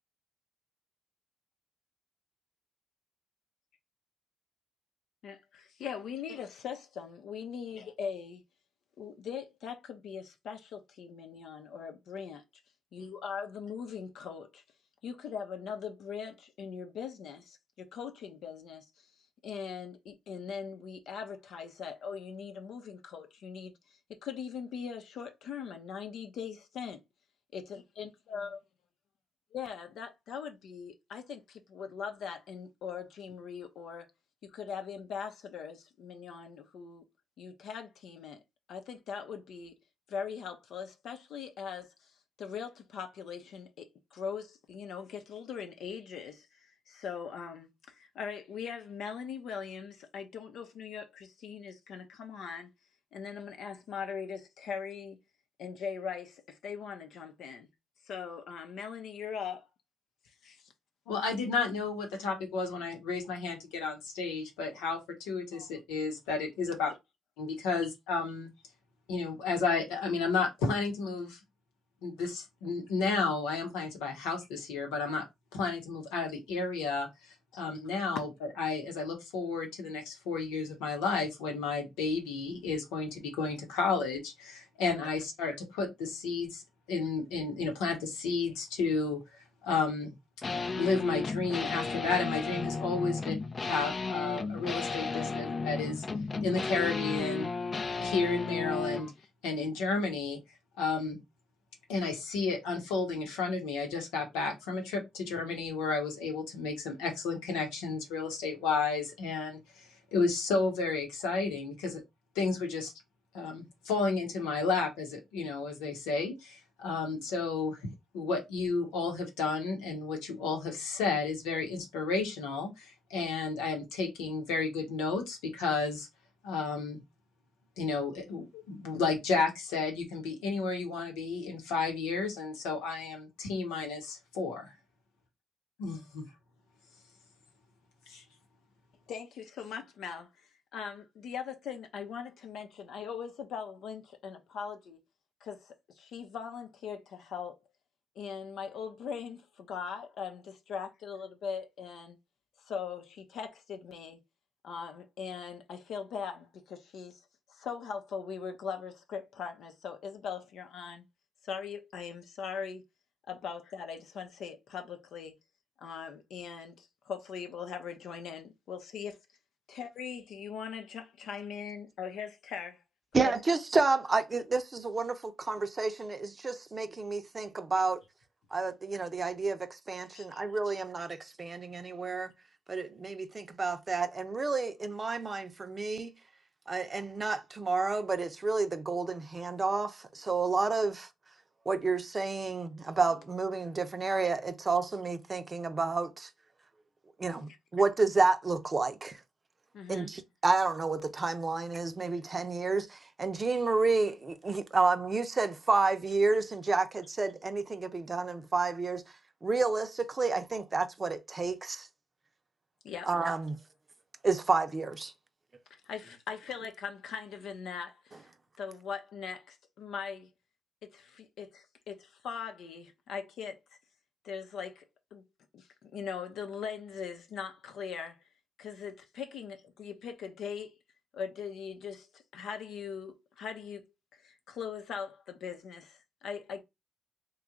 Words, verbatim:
Yeah, yeah, we need a system. We need a that that could be a specialty mignon or a branch. You are the moving coach. You could have another branch in your business, your coaching business, and and then we advertise that, oh, you need a moving coach. You need it could even be a short term, a ninety day stint. It's an intro. Yeah, that that would be, I think people would love that, and or Jean Marie, or you could have ambassadors, Mignon, who you tag team it. I think that would be very helpful, especially as the realtor population it grows, you know, gets older and ages. So, um, all right, we have Melanie Williams. I don't know if New York Christine is going to come on, and then I'm going to ask moderators Terry and Jay Rice if they want to jump in. So, um, Melanie, you're up. Well, I did not know what the topic was when I raised my hand to get on stage, but how fortuitous it is that it is about, because, um, you know, as I, I mean, I'm not planning to move this now. I am planning to buy a house this year, but I'm not planning to move out of the area um, now. But I, as I look forward to the next four years of my life, when my baby is going to be going to college, and I start to put the seeds in, in you know, plant the seeds to um, live my dream after that. And my dream has always been to have uh, a real estate business that is in the Caribbean, here in Maryland, and in Germany. Um, and I see it unfolding in front of me. I just got back from a trip to Germany where I was able to make some excellent connections real estate wise. And it was so very exciting because things were just um, falling into my lap, as it, you know, as they say. Um, so what you all have done and what you all have said is very inspirational, and I am taking very good notes because, um, you know, like Jack said, you can be anywhere you want to be in five years. And so I am T minus four. Thank you so much, Mel. Um, the other thing I wanted to mention, I owe Isabella Lynch an apology because she volunteered to help and my old brain forgot. I'm distracted a little bit. And so she texted me um, and I feel bad because she's so helpful. We were Glover script partners. So Isabel, if you're on, sorry, I am sorry about that. I just want to say it publicly. Um, and hopefully we'll have her join in. We'll see if Terry, do you want to ch- chime in? Oh, here's Terry. Yeah, just um, I, this is a wonderful conversation. It's just making me think about, uh, you know, the idea of expansion. I really am not expanding anywhere, but it made me think about that. And really, in my mind, for me, uh, and not tomorrow, but it's really the golden handoff. So a lot of what you're saying about moving a different area, it's also me thinking about, you know, what does that look like? In, Mm-hmm. I don't know what the timeline is, maybe ten years. And Jean Marie, y- y- um, you said five years, and Jack had said anything can be done in five years. Realistically, I think that's what it takes, Yeah. um, is five years. I, f- I feel like I'm kind of in that, the what next. My, it's, f- it's, it's foggy. I can't, there's like, you know, the lens is not clear because it's picking, do you pick a date or do you just, how do you, how do you close out the business? I, I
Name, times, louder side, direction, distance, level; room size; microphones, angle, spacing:
voice 1, 5.2-8.4 9.0-12.4 12.9-14.6 15.0-19.1 19.4-23.7 24.1-27.0 27.5-28.6 29.5-34.1 34.4-37.1 37.4-38.4 38.7-39.8 40.1-41.9 42.4-52.7 53.1-55.2 55.6-57.7 58.0-59.7 60.2-60.7 65.5-65.7 77.5-77.6 95.1-95.2 139.1-145.0 145.4-147.6 148.2-152.2 152.7-154.2 154.6-157.2 157.5-161.1 161.4-162.8 163.3-165.4 165.8-169.2 169.7-172.8 173.2-173.3 180.1-180.4 199.7-200.1 212.8-213.1 215.7-218.3 218.6-220.3 220.8-222.0 222.2-223.6 224.2-224.8 225.1-225.2 225.5-228.2 228.6-230.8 231.1-233.8 234.2-236.6, left 7 dB, 75° left, 0.8 m, -41 dB
voice 2, 61.1-66.9 67.4-68.5 69.1-71.4 72.0-75.2 75.5-77.1 77.6-78.3 78.6-86.6 86.9-89.2 89.6-90.1 90.8-93.3 93.7-96.0 96.4-97.5 98.0-99.1 99.4-100.4 100.8-101.2 101.9-112.0 112.3-112.9 113.3-126.1 126.4-127.0 127.8-134.7 135.8-136.3 138.1-138.2, left 4 dB, 90° left, 1.0 m, -32 dB
sound 1, 90.4-99.1, left 4 dB, 45° left, 0.5 m, -34 dB
voice 3, 173.1-178.0 178.5-182.3 182.7-186.1 186.7-191.1 191.7-196.3 197.2-199.2 199.9-209.0 209.4-211.9 213.1-213.6 214.2-215.1, right 3 dB, 35° right, 0.6 m, -30 dB
3.1 x 2.4 x 3.6 m
supercardioid pair, 50°, 0 cm